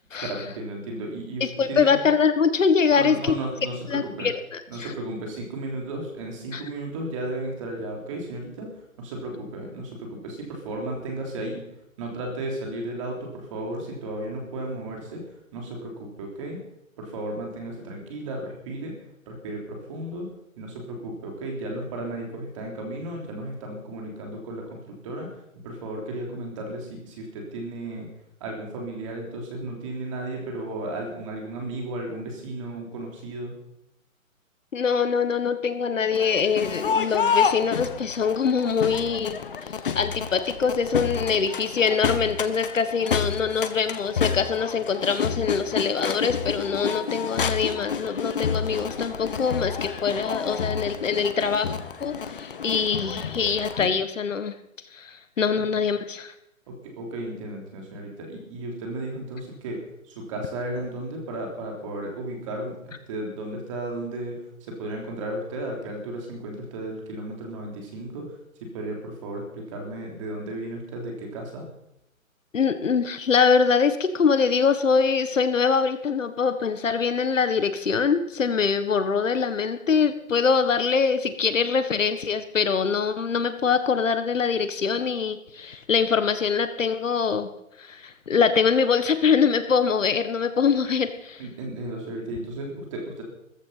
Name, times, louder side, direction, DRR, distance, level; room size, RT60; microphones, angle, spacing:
voice 1, 0.2-2.0 2.9-4.3 4.7-8.7 9.0-11.7 12.0-15.2 15.5-16.6 17.0-18.9 19.3-20.3 20.6-25.3 25.6-28.1 28.4-33.5 55.5-55.6 56.7-59.8 60.1-68.3 68.6-71.7 91.4-93.2, right 1 dB, 20° right, 1 dB, 3.5 m, -34 dB
voice 2, 1.4-3.3 3.9-4.9 6.5-6.6 34.7-51.7 52.0-54.5 54.9-56.3 72.5-87.5 87.8-91.4, left 6 dB, 65° left, 10 dB, 1.6 m, -23 dB
Crowd, 36.1-53.9, left 6 dB, 40° left, 1.1 m, -29 dB
15.0 x 14.5 x 5.7 m, 0.80 s
hypercardioid pair, 165°, 42 cm